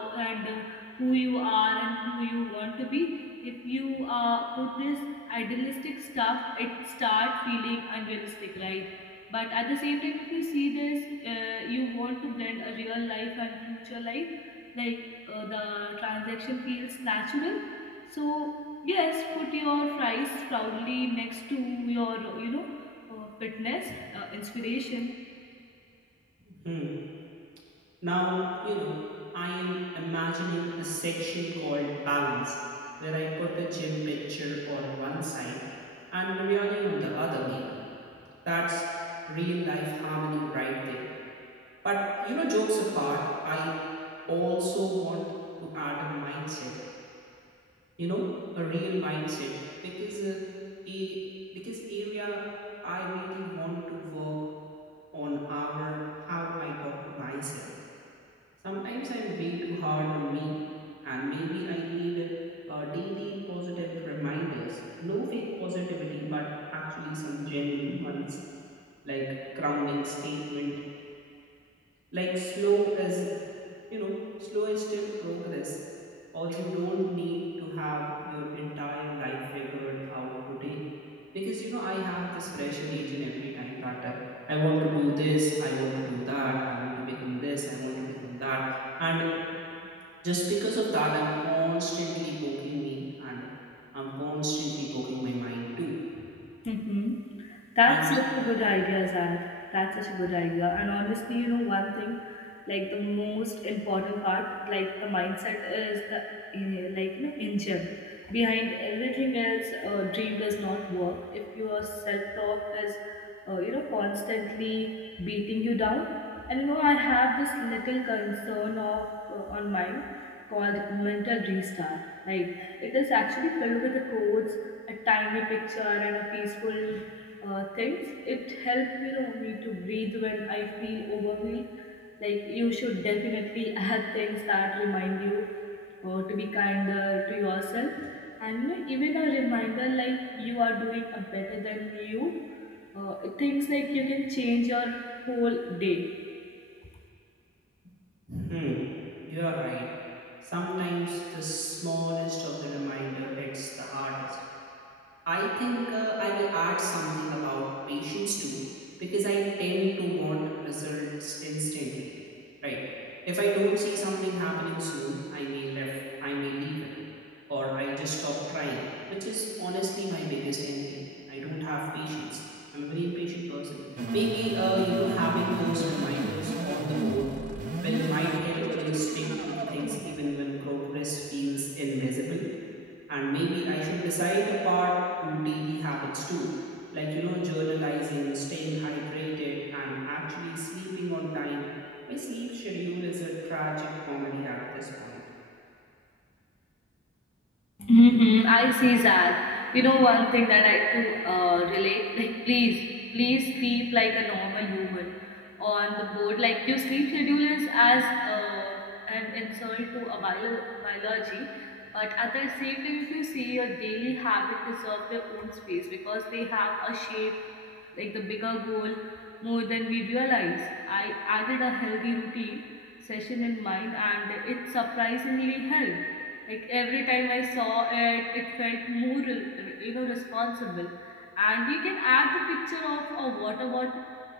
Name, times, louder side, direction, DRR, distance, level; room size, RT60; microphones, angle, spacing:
voice 1, 0.0-9.0 9.3-14.5 14.7-17.6 18.1-18.6 18.8-22.7 23.1-25.1 96.6-106.3 106.5-116.1 116.5-135.5 136.0-142.7 142.9-146.1 197.8-217.4 217.9-222.6 223.1-226.0 226.5-234.0, left 2 dB, 35° left, 4 dB, 0.6 m, -28 dB
voice 2, 26.4-27.0 28.0-28.9 29.3-32.6 33.0-35.6 36.1-37.8 38.4-38.8 39.3-41.1 41.8-43.7 44.3-45.2 45.6-46.7 48.0-48.2 48.5-49.5 49.8-50.4 50.8-51.2 51.5-52.4 52.8-54.4 55.1-57.7 58.6-60.5 61.0-62.3 62.7-66.4 66.7-68.3 69.0-69.2 69.5-70.7 72.1-73.4 73.9-74.1 74.5-75.8 76.3-80.8 81.3-84.1 84.5-88.6 89.0-89.2 90.2-93.5 93.9-95.9 97.9-98.1 148.3-148.8 149.3-149.8 150.5-154.2 155.3-158.6 159.0-162.1 162.6-162.8 163.3-165.9 166.2-166.9 167.5-168.8 169.1-172.4 172.7-173.8 174.1-177.3 177.8-182.4 183.1-184.9 185.2-186.5 186.9-191.7 192.1-195.2, right 1 dB, 70° right, -5 dB, 2.7 m, -31 dB
sound 1, 174.0-180.3, right 3 dB, 45° right, 0.4 m, -34 dB
19.5 x 9.9 x 2.2 m, 2.6 s
head